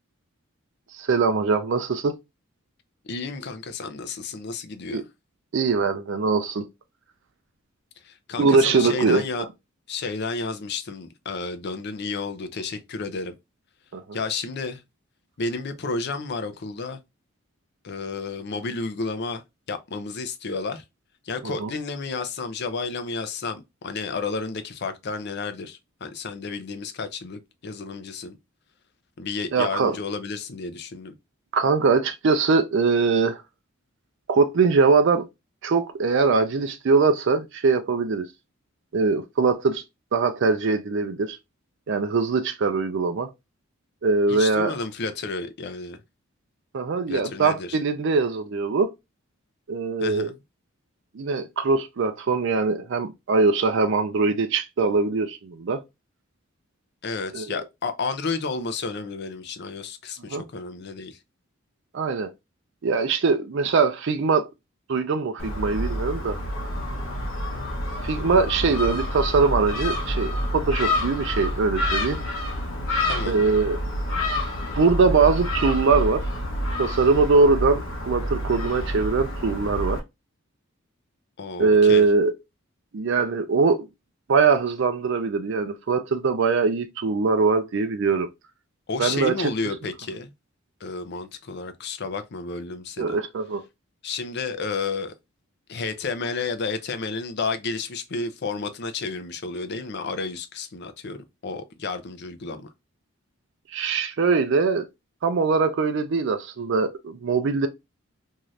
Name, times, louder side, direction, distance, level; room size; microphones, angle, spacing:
voice 1, 0.9-2.2 4.9-5.0 5.5-6.7 8.4-9.2 13.9-14.0 21.4-21.7 29.5-29.9 31.5-33.4 34.3-35.3 35.6-38.3 38.9-39.8 40.1-41.4 41.9-43.3 44.0-44.7 46.7-48.9 49.7-50.3 51.1-55.8 57.3-57.5 60.3-60.4 61.9-62.3 62.8-64.5 64.9-66.4 68.0-72.2 73.3-73.8 74.7-76.2 76.8-80.0 81.6-82.3 82.9-83.9 84.3-88.3 89.0-89.5 93.0-93.6 103.7-104.9 105.2-107.7, right 4 dB, 60° right, 0.4 m, -22 dB
voice 2, 3.0-5.0 8.0-9.4 9.9-13.4 14.1-14.8 15.4-17.0 17.8-19.4 19.7-20.8 21.2-28.4 29.2-31.1 44.3-46.0 47.1-47.8 50.0-50.4 57.0-61.2 68.2-68.5 73.1-73.5 81.4-82.0 88.9-90.3 90.8-93.2 94.0-95.1 95.7-102.7, left 4 dB, 50° left, 0.5 m, -31 dB
Gull seagull, 65.4-80.0, left 1 dB, 65° left, 0.9 m, -28 dB
2.7 x 2.4 x 3.1 m
head